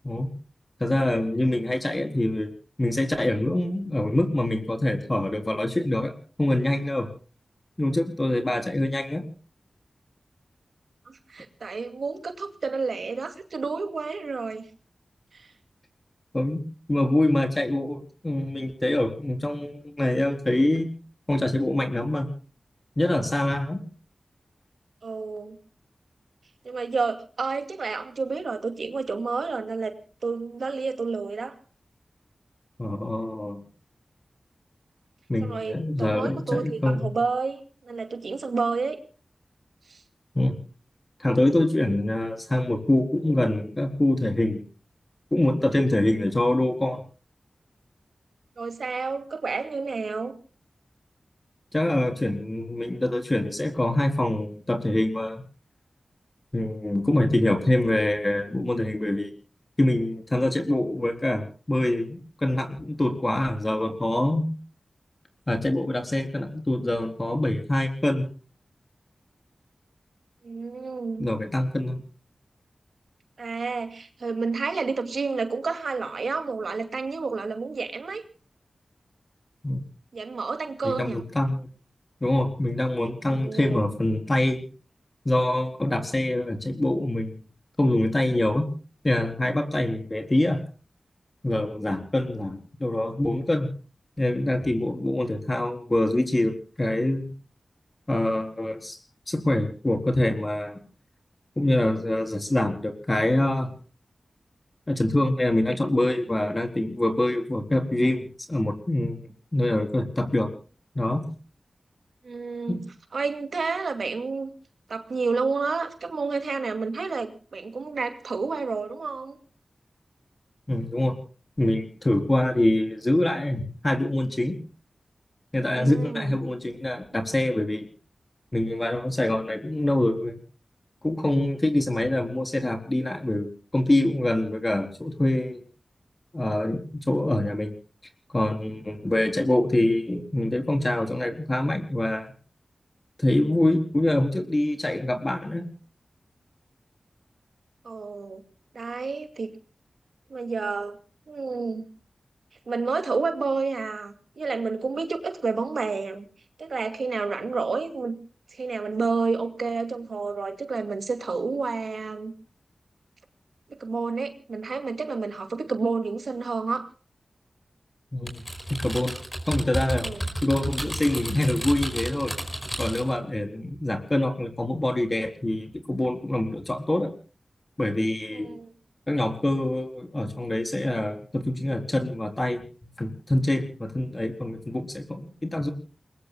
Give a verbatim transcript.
Ủa? Thật ra là như mình hay chạy ấy, thì mình sẽ chạy ở ngưỡng ở mức mà mình có thể thở được và nói chuyện được ấy. Không cần nhanh đâu. Hôm trước tôi thấy bà chạy hơi nhanh á. Tại muốn kết thúc cho nó lẹ đó, tôi đuối quá rồi. Không, mà vui mà chạy bộ. Ừ, mình thấy ở trong này em thấy phong trào chạy bộ mạnh lắm mà, nhất là Sa La á. Ồ, nhưng mà giờ ơi chắc là ông chưa biết rồi, tôi chuyển qua chỗ mới rồi nên là tôi đó lý do tôi lười đó. Ờ, Xong mình rồi chỗ giờ mới của vẫn chạy tôi thì gần hồ không. bơi nên là tôi chuyển sang bơi ấy. Ừ. Tháng tới tôi chuyển à, sang một khu cũng gần các khu thể hình, cũng muốn tập thêm thể hình để cho đô con. Rồi sao, kết quả như nào? Chắc là chuyển, mình đợt tới chuyển sẽ có hai phòng tập thể hình mà. Ừ, cũng phải tìm hiểu thêm về bộ môn thể hình, bởi vì khi mình tham gia chạy bộ với cả bơi cân nặng cũng tụt quá à. Giờ còn có à, chạy bộ với đạp xe cân nặng cũng tụt, giờ còn có bảy mươi hai cân, Ừm. giờ phải tăng cân thôi. À, thì mình thấy là đi tập gym là cũng có hai loại á, một loại là tăng với một loại là muốn giảm ấy, Ừ. giảm mỡ tăng Mình cơ đang nhỉ. muốn tăng, đúng rồi, mình đang muốn tăng thêm ở Ồ. phần tay, do có đạp xe và chạy bộ mình không dùng cái tay nhiều á, nên là hai bắp tay mình bé tí à. Giờ giảm cân, giảm đâu đó bốn cân, nên cũng đang tìm bộ bộ môn thể thao vừa duy trì được cái ờ, sức khỏe của cơ thể, mà cũng như là ờ, giảm được cái uh, chấn thương, nên là mình đang chọn bơi và đang tính vừa bơi vừa kết hợp gym ở một ừ, nơi nào có thể tập được đó. Ừm, ôi thế là bạn tập nhiều luôn á, các môn thể thao nào mình thấy là bạn cũng đã thử qua rồi đúng không? Ừ, đúng rồi, mình thử qua thì giữ lại hai bộ môn chính. Hiện tại là giữ lại hai bộ Ừm. môn chính là đạp xe, bởi vì mình vào trong Sài Gòn này cũng lâu rồi, cũng không thích đi xe máy, là mua xe đạp đi lại, bởi công ty cũng gần với cả chỗ thuê ở chỗ ở nhà mình. Còn về chạy bộ thì mình thấy phong trào trong này cũng khá mạnh và thấy vui, cũng như là hôm trước đi chạy gặp bạn ấy. Ồ, đấy thì bây giờ ừm, mình mới thử qua bơi à, với lại mình cũng biết chút ít về bóng bàn, tức là khi nào rảnh rỗi mình khi nào mình bơi ok ở trong hồ rồi tức là mình sẽ thử qua pickleball ấy, mình thấy mình chắc là mình học với pickleball dưỡng sinh hơn á. Ừ. Carbon không, thật ra là Ừ. pickleball không dưỡng sinh, mình hay là vui như thế thôi. Còn nếu mà để giảm cân hoặc là có một body đẹp thì pickleball cũng là một lựa chọn tốt đấy, bởi vì Ừ. các nhóm cơ ở trong đấy sẽ là tập trung chính là chân và tay, phần thân trên và thân ấy, còn phần bụng sẽ có ít tác dụng.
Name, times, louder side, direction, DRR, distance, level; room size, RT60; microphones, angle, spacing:
voice 1, 0.8-2.5 2.8-6.1 6.4-7.1 7.8-9.2 16.3-20.9 21.3-22.3 23.0-23.8 32.8-33.6 35.3-37.1 40.4-40.6 41.2-44.6 45.3-47.0 51.7-55.4 56.5-59.3 59.8-64.4 65.5-68.2 71.2-72.0 79.6-79.8 80.8-81.7 82.2-84.7 85.2-87.3 87.8-88.7 89.0-90.6 91.4-93.7 94.2-97.3 98.1-99.0 99.3-100.8 101.6-103.7 104.9-110.5 111.0-111.3 112.7-112.8 120.7-121.1 121.6-124.6 125.5-127.9 128.5-130.4 131.0-135.6 136.3-137.7 138.3-142.3 143.2-145.7 168.1-168.4 168.7-169.2 169.5-170.1 170.4-172.3 172.8-177.1 177.8-178.5 179.1-182.6 183.0-185.7, left 1 dB, 25° left, 5 dB, 4.1 m, -25 dB
voice 2, 11.1-14.7 15.3-15.5 25.0-25.6 26.6-31.5 35.4-39.0 39.9-40.0 48.6-50.3 70.4-71.3 73.4-78.2 80.1-81.2 83.2-83.9 112.2-112.8 113.1-114.5 114.9-119.4 125.6-126.4 147.8-148.4 148.7-149.5 150.3-151.0 151.3-151.9 152.7-156.2 156.6-158.2 158.5-162.3 163.7-166.9 170.0-170.2 178.3-178.7, right 4 dB, 85° right, 7 dB, 2.4 m, -30 dB
Typing, 168.3-173.2, right 1 dB, 5° left, 5.2 m, -32 dB
28.5 x 21.5 x 2.3 m, 0.39 s
wide cardioid pair, 75°, 0 cm